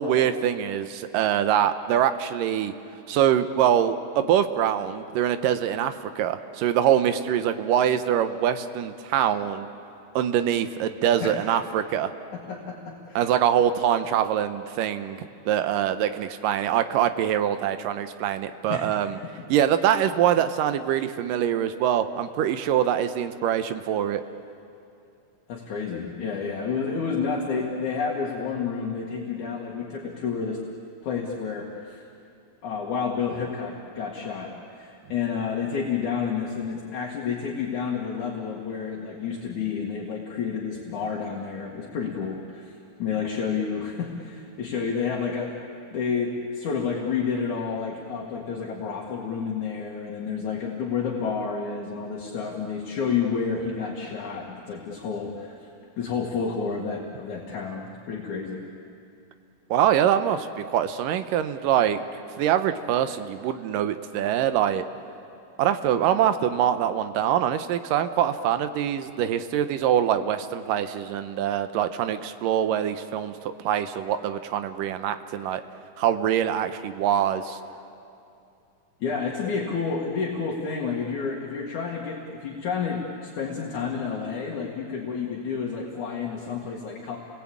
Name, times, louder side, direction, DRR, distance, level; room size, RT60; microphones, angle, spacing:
voice 1, 0.0-2.7 3.1-9.7 10.2-12.1 13.2-19.2 19.5-24.2 59.7-60.5 60.7-62.0 62.4-64.9 65.6-75.6 76.0-77.6, right 10 dB, 80° right, 10 dB, 2.5 m, -24 dB
voice 2, 12.3-13.3 18.7-19.0 25.5-30.6 31.0-32.0 32.6-42.7 43.0-55.6 56.0-58.6 79.0-87.2, left 5 dB, 60° left, -3 dB, 3.2 m, -30 dB
30.0 x 19.5 x 8.7 m, 2.6 s
omnidirectional pair, 4.0 m